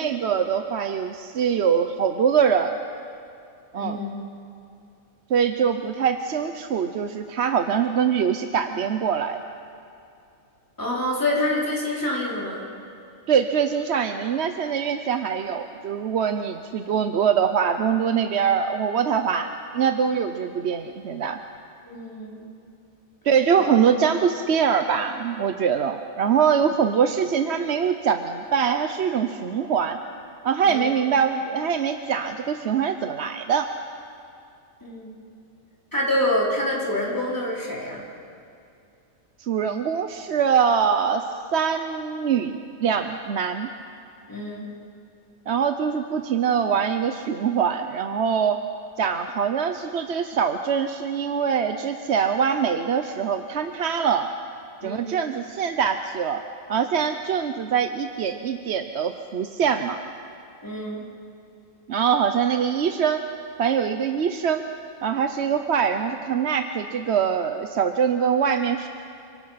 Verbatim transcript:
那个的话，游戏有好多个人，嗯，嗯所以就不太清楚，就是它好像是根据游戏改编过来的。哦，所以它是最新上映的吗？对，最新上映的，应该现在院线还有。就如果你去多伦多的话，多伦多那边或渥太华应该都有这部电影现在。嗯，对，就很多 jump scare 吧，我觉得。然后有很多事情他没有讲明白，它是一种循环，然后他也没明白，他也没讲这个循环是怎么来的。嗯，它都有它的主人公都是谁呀、啊？主人公是三女两男，嗯，然后就是不停的玩一个循环，然后讲好像是说这个小镇是因为之前挖煤的时候坍塌了，整个镇子陷下去了，然后现在镇子在一点一点的浮现嘛，嗯，然后好像那个医生，反正有一个医生，然后他是一个坏人，他是 connect 这个小镇跟外面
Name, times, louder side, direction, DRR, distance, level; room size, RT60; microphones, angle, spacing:
voice 1, 0.0-2.8 3.7-4.0 5.3-9.5 13.3-21.4 23.2-30.0 30.4-33.7 39.4-41.2 41.5-43.7 45.5-48.6 49.0-54.3 54.8-56.4 56.7-60.0 61.9-63.2 63.6-64.6 65.0-68.9, right 7 dB, 60° right, 7 dB, 1.0 m, -23 dB
voice 2, 3.7-4.2 10.8-12.7 21.8-22.5 23.6-23.7 30.7-30.9 34.8-35.2 35.9-38.0 44.3-44.7 54.8-55.2 60.6-61.1, left 1 dB, 15° left, -5 dB, 4.3 m, -27 dB
29.0 x 25.0 x 5.8 m, 2.6 s
omnidirectional pair, 1.4 m